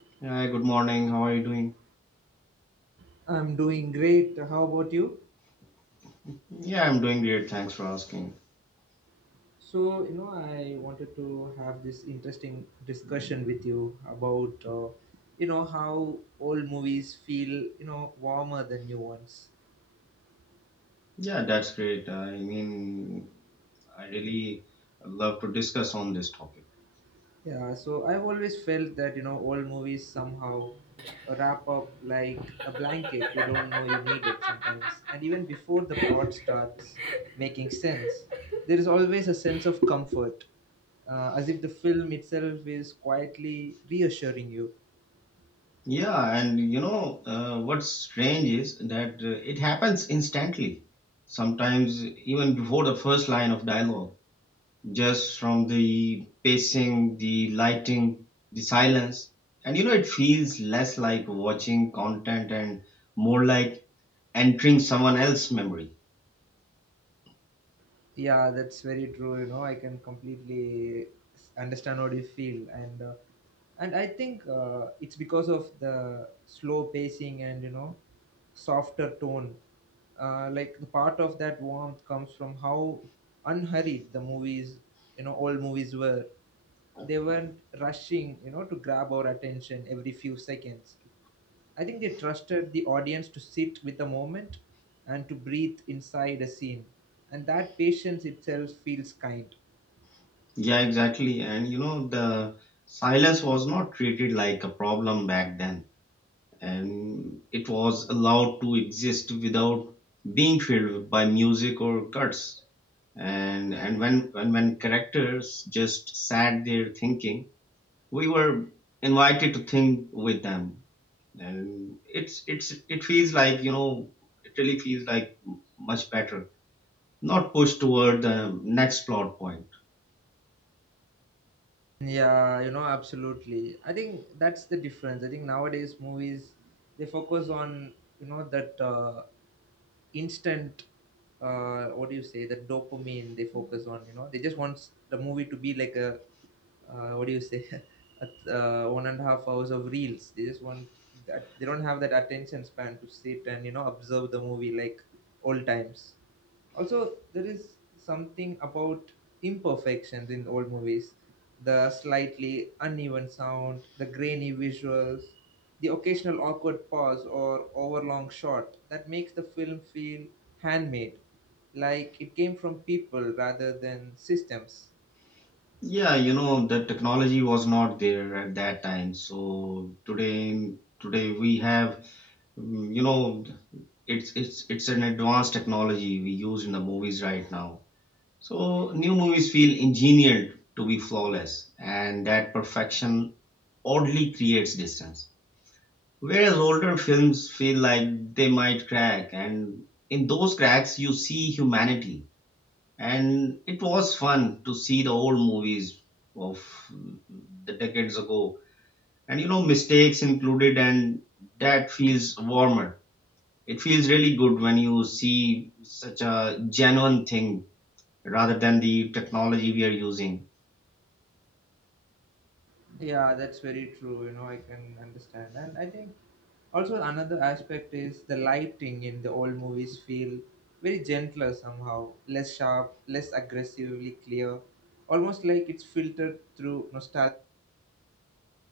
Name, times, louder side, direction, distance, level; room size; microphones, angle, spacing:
voice 1, 0.2-1.7 6.2-8.3 21.2-23.3 23.9-24.6 25.0-26.4 45.9-50.8 51.3-54.1 54.8-58.2 58.5-59.3 59.6-62.8 63.2-63.8 64.3-65.9 87.0-87.1 100.6-102.5 102.9-105.8 106.6-109.9 110.2-112.6 113.1-117.4 118.1-118.7 119.0-120.8 121.3-124.1 124.6-126.4 127.2-129.6 175.8-182.2 182.6-183.8 184.1-187.8 188.5-193.3 193.8-195.2 196.2-199.8 200.1-202.2 203.0-205.9 206.3-208.5 209.3-211.2 211.6-212.9 213.7-217.6 218.2-220.4, equal, 10° left, 1.3 m, -25 dB
voice 2, 3.3-5.2 9.6-14.9 15.4-19.5 24.2-24.4 27.4-30.7 31.3-37.0 37.4-38.2 38.7-40.4 41.1-44.7 68.2-71.1 71.6-73.2 73.8-77.9 78.6-79.6 80.2-83.0 83.4-84.8 85.2-86.3 87.0-90.8 91.8-94.5 95.1-96.9 97.3-99.5 132.0-136.5 137.0-137.9 138.2-139.2 140.1-140.7 141.4-146.2 146.8-147.8 148.2-150.9 151.3-154.9 155.4-156.1 156.7-157.7 158.1-159.0 159.4-161.1 161.6-165.3 165.8-170.3 170.6-171.2 171.7-174.9 222.9-226.1 226.7-230.4 230.8-234.7 235.1-237.3, right 3 dB, 55° right, 0.4 m, -30 dB
Laughter, 30.6-40.0, right 1 dB, 30° right, 1.3 m, -32 dB
6.5 x 2.6 x 2.9 m
head